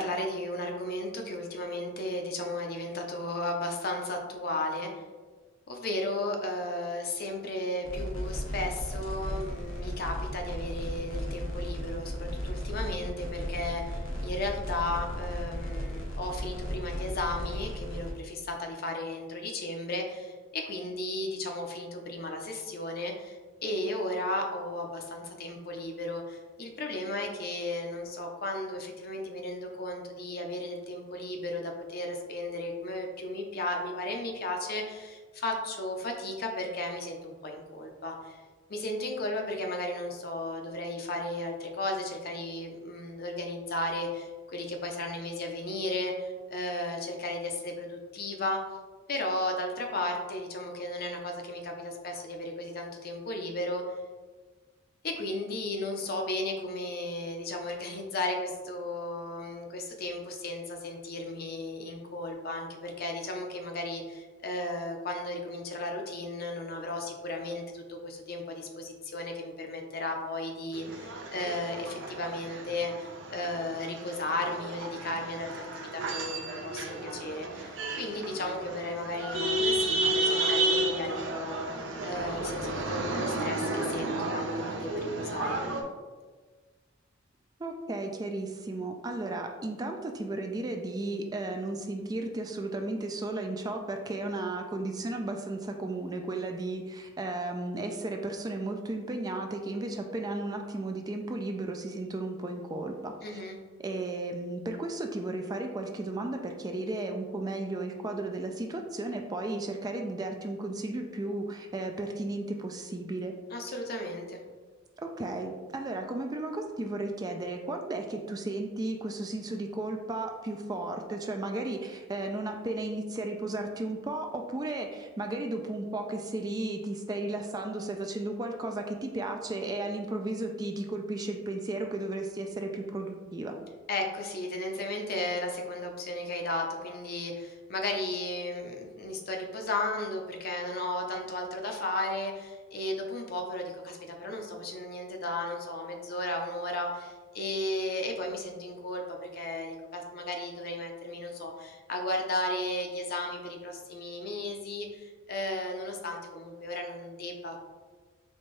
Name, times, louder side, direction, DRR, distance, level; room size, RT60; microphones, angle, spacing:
voice 1, 0.0-5.0 5.7-38.4 38.7-48.6 49.1-53.8 55.0-81.7 82.0-85.6 103.2-103.6 113.5-114.4 133.9-157.6, left 1 dB, 50° left, 3 dB, 0.6 m, -35 dB
sound 1, 7.8-18.1, equal, 85° left, 1.0 m, -35 dB
sound 2, 70.7-85.8, right 2 dB, 65° right, 0.6 m, -32 dB
voice 2, 87.6-103.4 103.8-113.3 113.7-113.8 115.0-133.6, right 2 dB, 20° right, 4 dB, 0.3 m, -34 dB
4.3 x 3.5 x 3.1 m, 1.4 s
head